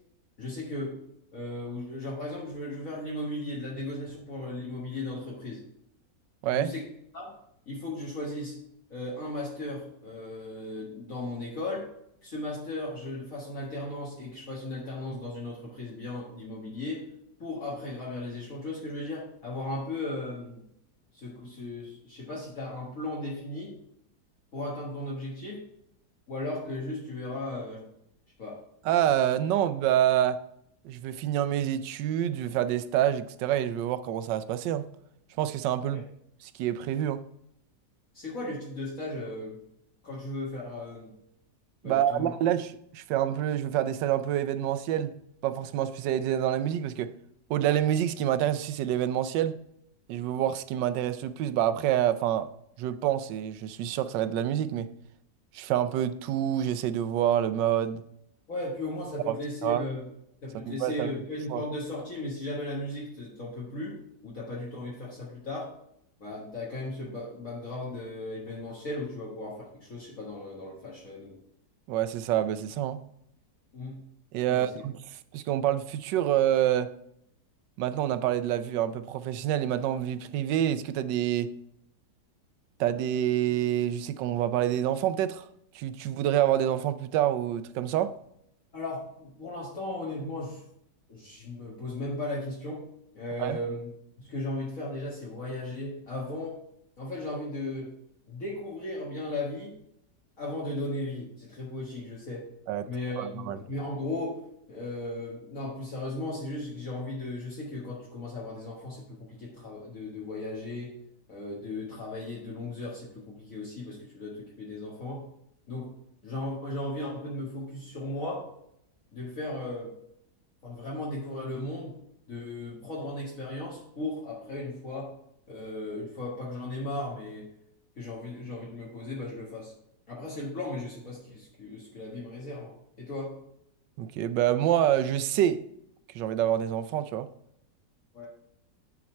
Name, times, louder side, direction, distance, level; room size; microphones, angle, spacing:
voice 1, 0.4-1.0 1.3-5.6 6.5-6.9 7.1-7.4 7.7-8.6 8.9-11.9 12.2-17.1 17.4-20.6 21.1-23.8 24.5-25.6 26.3-27.9 28.4-28.6 35.9-36.0 38.1-39.6 40.0-41.1 41.8-42.3 58.5-60.0 60.4-65.7 66.2-71.4 73.7-74.0 74.5-74.8 88.7-90.6 91.1-92.9 93.1-93.9 94.2-96.6 97.0-97.9 98.3-99.7 100.4-102.5 102.9-104.4 104.7-110.9 111.3-115.3 115.7-115.9 116.2-118.5 119.1-119.9 120.6-121.9 122.3-125.1 125.5-127.5 128.0-129.7 130.1-133.4 138.1-138.3, left 2 dB, 50° left, 2.0 m, -36 dB
voice 2, 28.8-30.4 30.8-34.9 35.4-36.0 36.4-37.2 41.8-45.1 45.4-47.1 47.5-49.6 50.1-52.5 52.8-54.9 55.5-58.0 59.3-59.4 59.6-59.8 60.7-61.1 61.5-61.6 71.9-73.0 74.3-74.9 75.3-76.9 77.8-81.6 82.8-85.5 85.7-88.1 93.4-93.6 102.7-102.9 103.2-103.6 134.0-135.6 136.1-137.3, right 11 dB, 90° right, 1.3 m, -27 dB
9.6 x 4.2 x 4.4 m
omnidirectional pair, 1.9 m